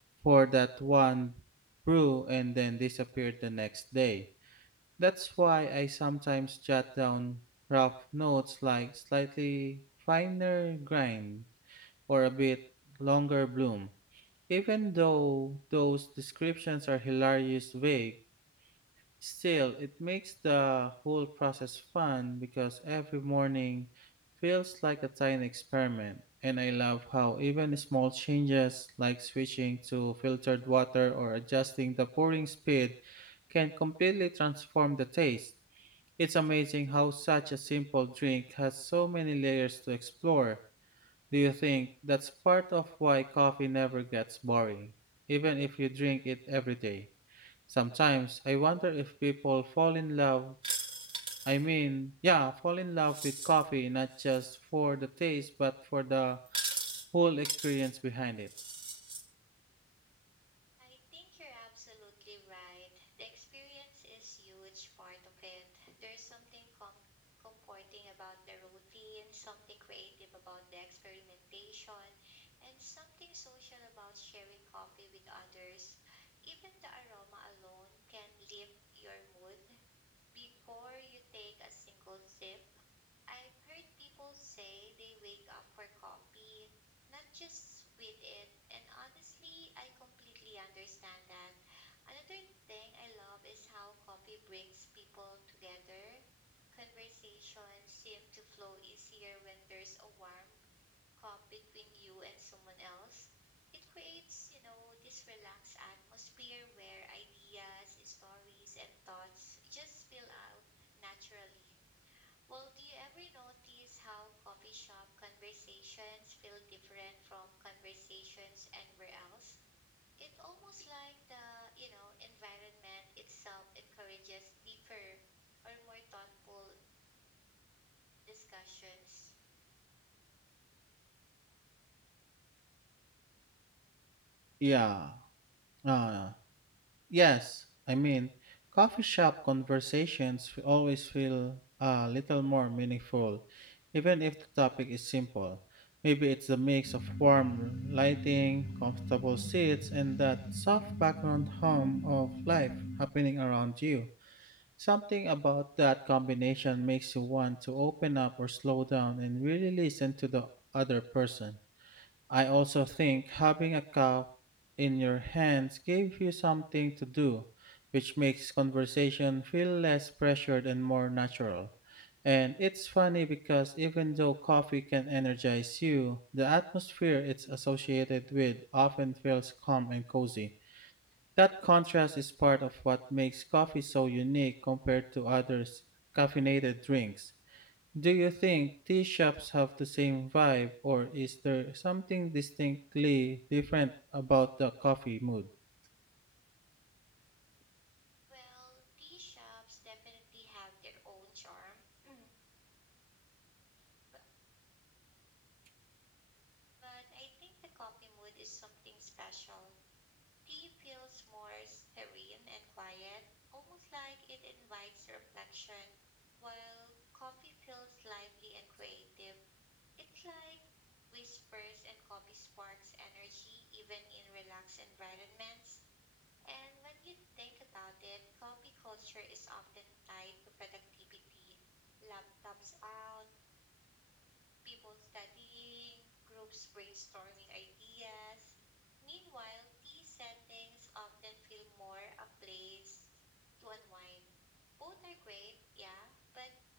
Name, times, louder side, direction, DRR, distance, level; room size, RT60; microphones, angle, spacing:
voice 1, 0.2-1.3 1.9-4.6 5.0-7.4 7.7-9.8 10.1-11.4 11.7-12.6 13.0-13.9 14.5-18.1 19.2-24.1 24.4-26.1 26.4-35.5 35.8-35.9 36.2-40.6 41.3-44.9 45.3-47.0 47.3-50.5 51.5-56.8 57.1-58.5 134.6-135.2 135.8-136.3 137.1-160.5 160.7-161.6 161.8-164.2 164.8-180.9 181.4-185.8 186.1-187.7 187.9-195.5, right 3 dB, 50° right, 11 dB, 0.6 m, -31 dB
sound 1, 50.6-51.6 53.0-53.6 54.2-54.6 56.5-57.0 57.4-57.9 58.5-59.2, right 3 dB, 30° right, 2.6 m, -39 dB
voice 2, 60.8-67.0 67.4-79.8 80.3-82.8 83.3-86.7 87.1-96.3 96.7-100.6 101.2-103.3 103.9-111.7 112.0-119.6 120.2-125.2 125.6-126.9 128.3-129.3 198.3-202.3 203.8-204.2 206.8-209.7 210.4-213.2 213.5-215.9 216.4-219.4 220.1-220.6 221.1-225.8 226.4-231.6 232.0-233.2 234.6-238.5 239.0-243.1 243.6-244.3 244.8-246.5, left 1 dB, 10° right, 1 dB, 5.0 m, -56 dB
sound 2, 146.8-153.1, equal, 55° left, 1.8 m, -41 dB
25.5 x 16.0 x 2.4 m, 0.35 s
head